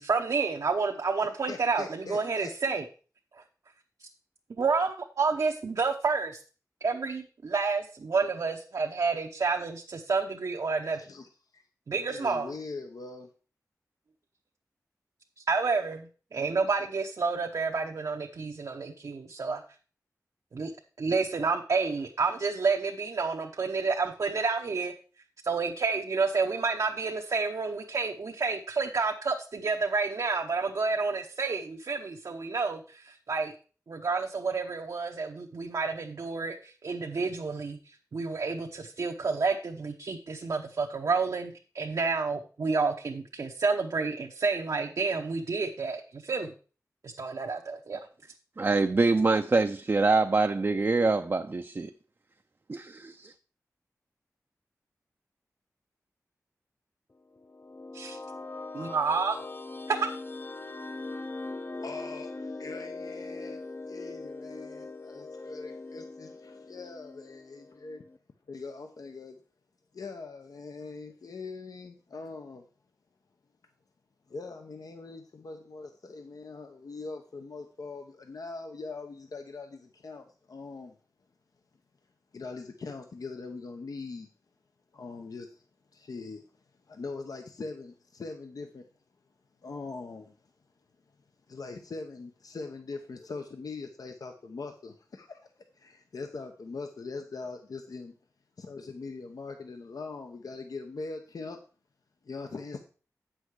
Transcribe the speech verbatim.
from then, I want to I want to point that out. Let me go ahead and say, from August the first, every last one of us have had a challenge to some degree or another, big or small. Weird, bro. However, ain't nobody get slowed up. Everybody been on their P's and on their Q's. So, I, listen, I'm a. I'm just letting it be known. I'm putting it. I'm putting it out here. So in case, you know what I'm saying, we might not be in the same room. We can't. We can't click our cups together right now. But I'm gonna go ahead on and say it. You feel me? So we know, like, regardless of whatever it was that we, we might have endured individually, we were able to still collectively keep this motherfucker rolling. And now we all can can celebrate and say, like, damn, we did that. You feel me? Just throwing that out there. Yeah. Hey, Big Mike say some shit. I'll buy the nigga ear off about this shit. Nah. Go, I'm finna go, yeah, man, you feel me? Um, yeah, I mean, ain't really too much more to say, man. We up for the most part. Now, y'all, we just gotta get all these accounts, um, get all these accounts together that we gonna need. Um, just shit. I know it's like seven, seven different, um, it's like seven, seven different social media sites off the muscle. That's off the muscle. That's out just in social media marketing alone. We got to get a MailChimp. You know what I'm saying?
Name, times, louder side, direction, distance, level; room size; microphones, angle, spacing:
voice 1, 0.0-2.8 3.3-3.4 4.0-4.1 4.5-6.4 6.8-11.0 11.9-12.5 15.4-19.6 20.5-20.7 21.0-24.9 25.4-33.5 33.9-46.5 47.0-48.1 57.9-58.2 58.7-59.4 59.9-60.1, right 4 dB, 70° right, 0.8 m, -29 dB
voice 2, 1.5-2.5 11.0-11.3 11.5-11.6 12.1-13.3 61.8-68.0 68.5-69.4 69.9-72.6 74.3-81.0 82.3-84.3 84.9-85.6 85.9-86.4 86.9-88.9 89.6-90.3 91.5-98.1 98.6-101.6 102.2-102.8, left 3 dB, 75° left, 0.9 m, -42 dB
voice 3, 48.6-51.9 52.7-53.3, right 3 dB, 40° right, 0.5 m, -25 dB
sound 1, 57.3-68.2, left 3 dB, 30° left, 0.6 m, -41 dB
8.2 x 6.2 x 4.8 m
wide cardioid pair, 65°, 6 cm